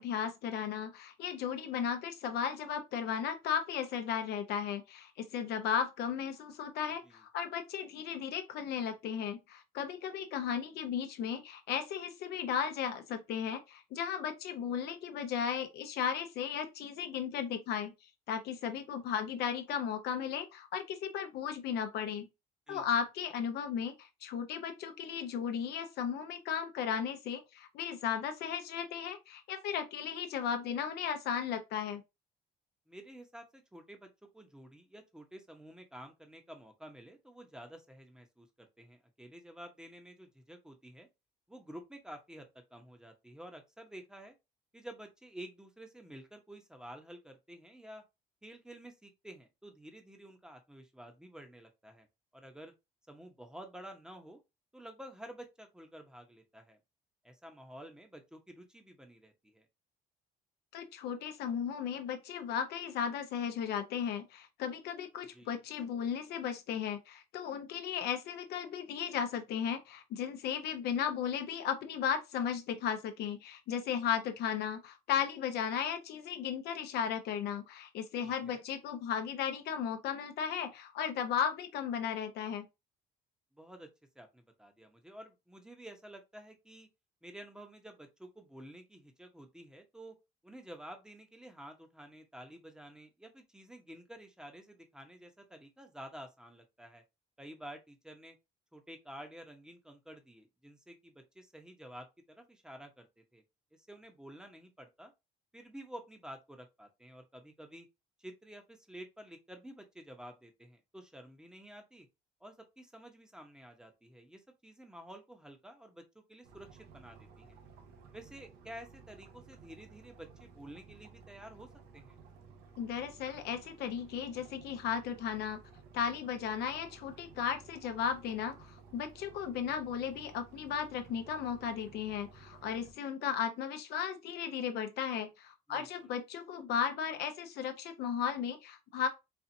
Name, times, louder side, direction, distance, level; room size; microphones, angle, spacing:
voice 1, 0.0-17.9 18.3-22.3 22.7-32.0 60.7-82.7 122.8-125.6 125.9-139.1, left 8 dB, 75° left, 0.7 m, -35 dB
voice 2, 32.9-41.1 41.5-44.3 44.7-48.0 48.4-52.1 52.3-52.7 53.1-54.4 54.7-56.8 57.2-59.7 65.3-65.6 78.2-78.6 83.5-83.9 84.1-86.9 87.2-90.1 90.4-97.0 97.4-98.4 98.7-103.4 103.7-105.1 105.5-107.9 108.2-112.1 112.4-117.6 118.1-122.2 135.7-136.1, right 1 dB, 5° right, 0.9 m, -51 dB
Indoor Fish Tank without Bubble strips Ambiance, 116.4-132.9, right 5 dB, 80° right, 0.9 m, -56 dB
4.2 x 2.4 x 2.6 m
cardioid pair, 110°, 17 cm